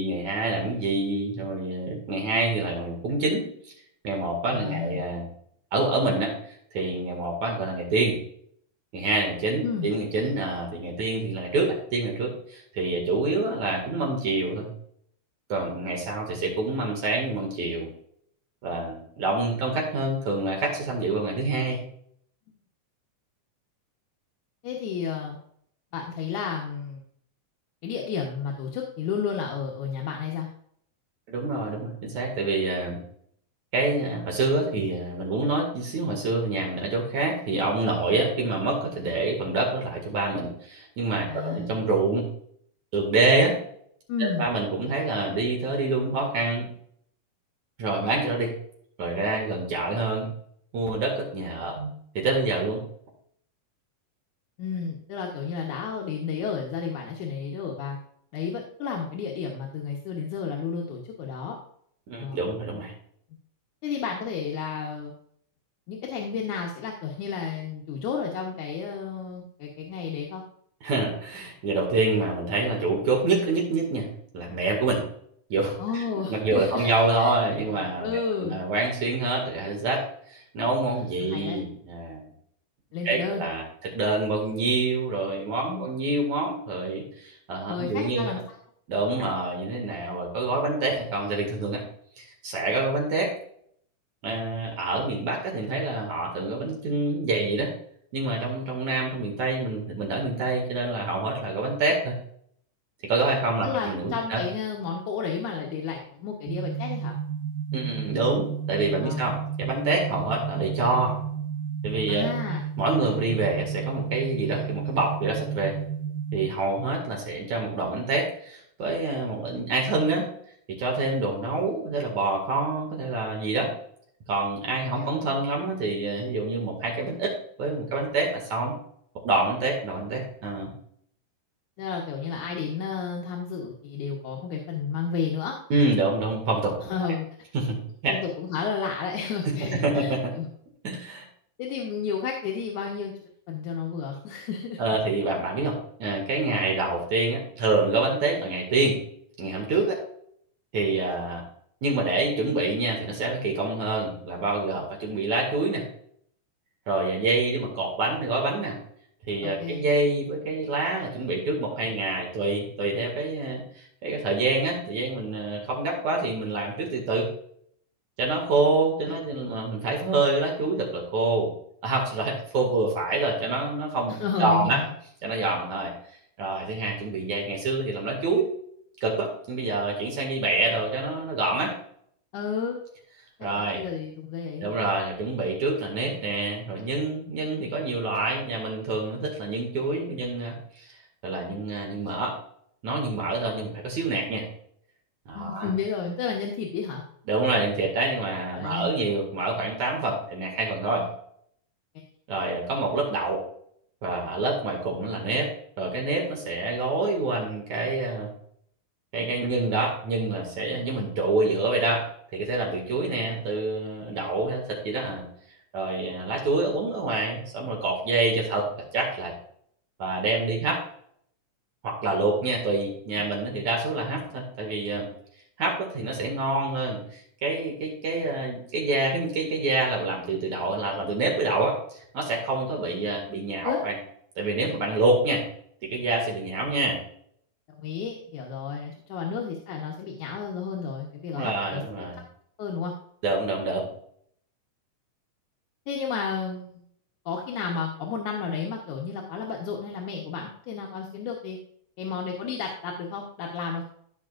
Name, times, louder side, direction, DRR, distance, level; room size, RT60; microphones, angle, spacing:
voice 1, 0.0-3.5 4.0-5.3 5.7-6.3 6.7-8.2 8.9-14.7 15.5-17.9 18.6-21.8 31.3-33.0 33.7-42.3 42.9-43.6 44.2-46.7 47.8-48.5 49.0-50.3 50.7-52.8 62.1-62.9 70.8-74.1 74.3-75.0 75.5-76.0 76.3-80.0 80.3-82.3 83.0-88.3 88.9-91.8 92.2-93.3 94.2-97.7 98.1-102.1 103.0-104.4 107.7-111.2 111.8-112.4 112.8-115.8 116.3-120.3 120.7-123.7 124.3-127.3 127.6-128.7 129.2-130.7 135.7-137.2 137.5-138.2 139.7-140.3 140.8-141.3 144.8-149.0 149.4-150.0 150.7-151.4 151.8-155.8 156.9-158.8 159.2-167.3 168.2-171.5 171.8-174.8 175.2-175.9 176.4-178.4 179.0-181.7 183.4-183.8 184.6-190.9 191.2-192.4 192.8-194.4 195.3-195.7 197.3-201.1 202.3-203.4 204.0-205.5 205.8-208.3 209.1-212.0 212.3-215.2 215.7-219.3 220.0-220.8 221.8-225.1 225.6-231.8 232.1-233.9 234.4-235.4 235.8-237.0 241.3-242.2 243.2-243.8, right 2 dB, 60° right, 0 dB, 3.2 m, -27 dB
voice 2, 4.5-5.1 9.6-9.9 24.6-25.4 25.9-27.0 27.8-30.5 41.3-41.8 44.1-44.5 54.6-58.0 58.3-61.6 62.2-62.4 63.8-65.1 65.9-70.4 75.8-77.4 78.0-78.7 81.2-81.6 82.9-83.4 85.7-85.9 87.7-88.6 103.6-107.2 109.0-109.3 112.1-112.6 124.4-124.5 124.9-125.2 131.8-135.6 136.9-137.3 138.1-140.5 141.6-143.1 143.5-144.8 159.4-159.9 174.2-174.9 182.3-182.8 183.6-184.8 195.3-197.0 198.5-198.9 201.0-201.1 202.0-202.1 223.2-223.3 233.6-233.8 234.6-234.7 237.7-242.1 242.6-242.9 245.9-246.8 247.3-251.6 252.0-253.8, left 6 dB, 70° left, -1 dB, 2.4 m, -32 dB
sound 1, 106.5-116.5, right 8 dB, 80° right, 2.4 m, -32 dB
15.0 x 5.3 x 2.5 m, 0.65 s
omnidirectional pair, 3.8 m